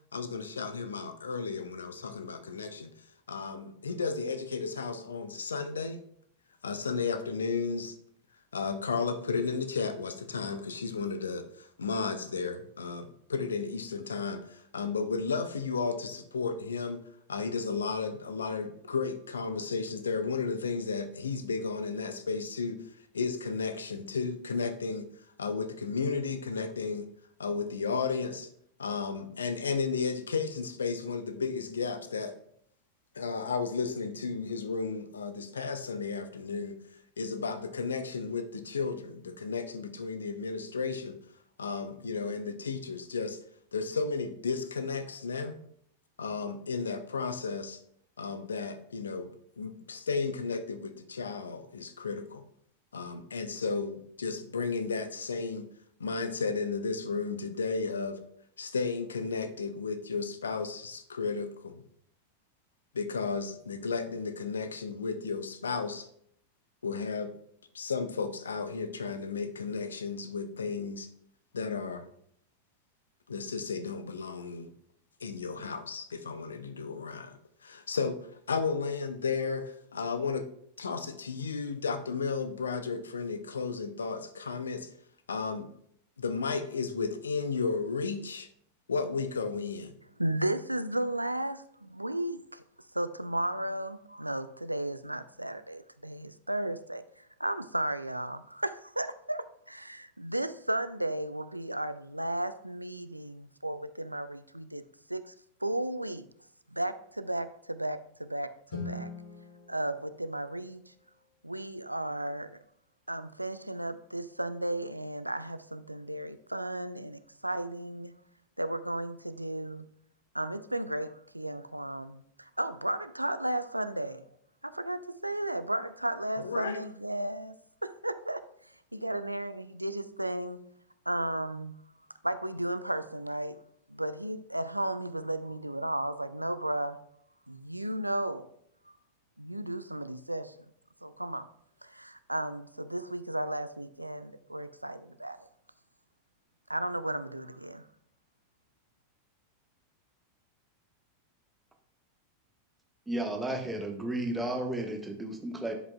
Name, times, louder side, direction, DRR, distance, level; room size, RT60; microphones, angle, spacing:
voice 1, 0.1-2.9 3.3-6.0 6.6-8.0 8.5-17.0 17.3-22.8 23.1-25.1 25.4-27.1 27.4-28.5 28.8-32.3 33.1-36.8 37.2-41.2 41.6-43.4 43.7-45.6 46.2-47.8 48.2-49.3 49.6-52.4 52.9-55.7 56.0-58.2 58.6-61.8 62.9-66.1 66.8-67.3 67.7-71.1 71.5-72.1 73.3-74.7 75.2-80.5 80.8-84.9 85.3-85.7 86.2-88.5 88.9-89.9 126.4-126.8, left 4 dB, 70° left, 10 dB, 0.5 m, -33 dB
voice 2, 90.2-92.6 92.9-104.8 105.1-105.3 105.6-106.3 106.7-109.1 109.7-110.9 111.4-112.6 113.1-118.1 118.6-119.9 120.3-124.3 124.6-127.5 127.8-128.4 128.9-130.6 131.1-131.8 132.2-133.6 133.9-137.0 137.5-138.5 138.9-139.0 139.4-140.7 141.0-141.5 141.8-145.4 146.7-147.9, right 1 dB, 85° right, 13 dB, 0.3 m, -34 dB
Guitar, 108.7-111.3, left 3 dB, 55° left, 1.8 m, -43 dB
voice 3, 153.1-155.7, right 1 dB, 10° right, 3 dB, 1.0 m, -33 dB
10.5 x 5.1 x 2.3 m, 0.68 s
figure-of-eight pair, 90°, 0 cm